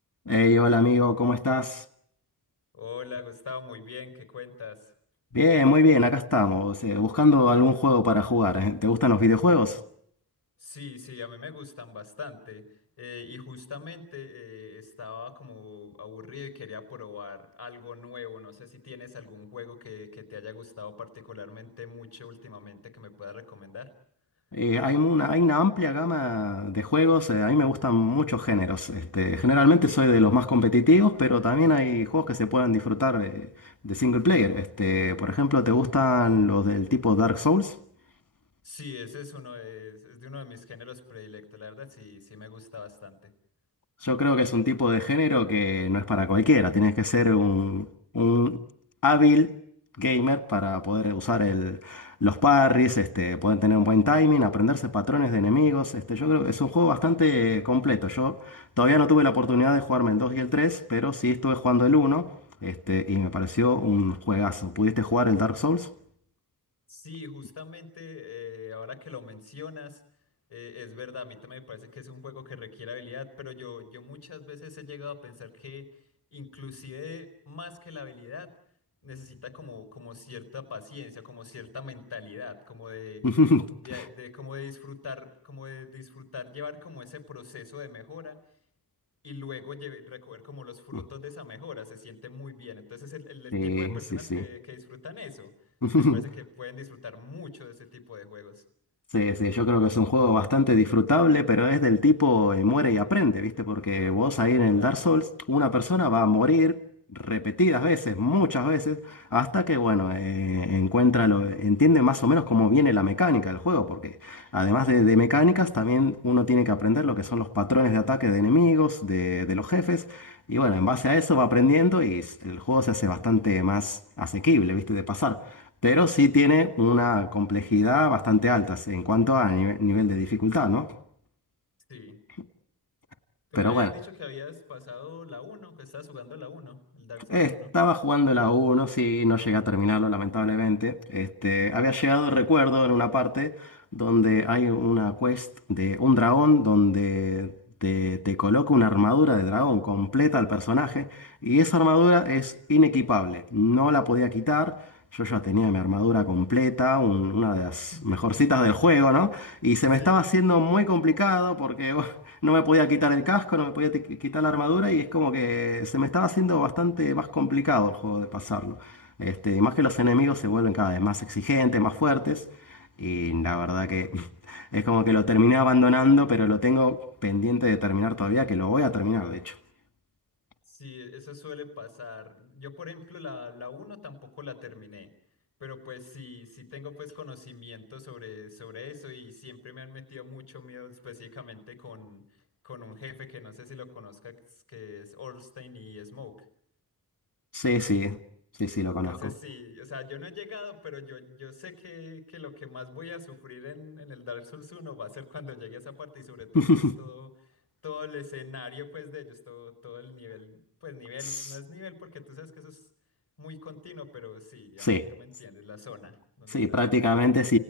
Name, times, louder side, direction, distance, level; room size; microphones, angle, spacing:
voice 1, 0.3-1.8 5.3-9.8 24.5-33.5 33.8-37.7 44.0-47.9 48.1-48.6 49.0-49.5 50.0-62.3 62.6-65.9 83.2-83.6 90.9-91.0 93.5-94.0 94.3-94.4 95.8-96.2 99.1-106.8 107.2-125.4 125.8-130.9 133.6-133.9 137.3-147.5 147.8-154.7 155.1-162.1 162.4-168.9 169.2-172.4 173.0-177.0 177.2-179.5 197.5-198.2 198.6-199.1 206.5-206.9 214.8-215.0 216.5-217.6, left 3 dB, 55° left, 1.9 m, -23 dB
voice 2, 2.7-4.9 10.6-12.6 13.0-23.9 38.6-43.3 66.9-70.0 70.5-75.9 76.3-78.5 79.0-83.2 83.8-88.4 89.2-95.5 95.9-98.6 104.7-105.2 131.9-132.2 133.5-137.7 157.9-158.4 159.9-160.3 169.7-169.8 180.7-185.1 185.6-192.2 192.6-194.4 194.7-196.3 199.0-207.3 207.8-212.9 213.4-216.8, left 6 dB, 80° left, 4.4 m, -42 dB
30.0 x 17.5 x 9.6 m
wide cardioid pair, 60°, 39 cm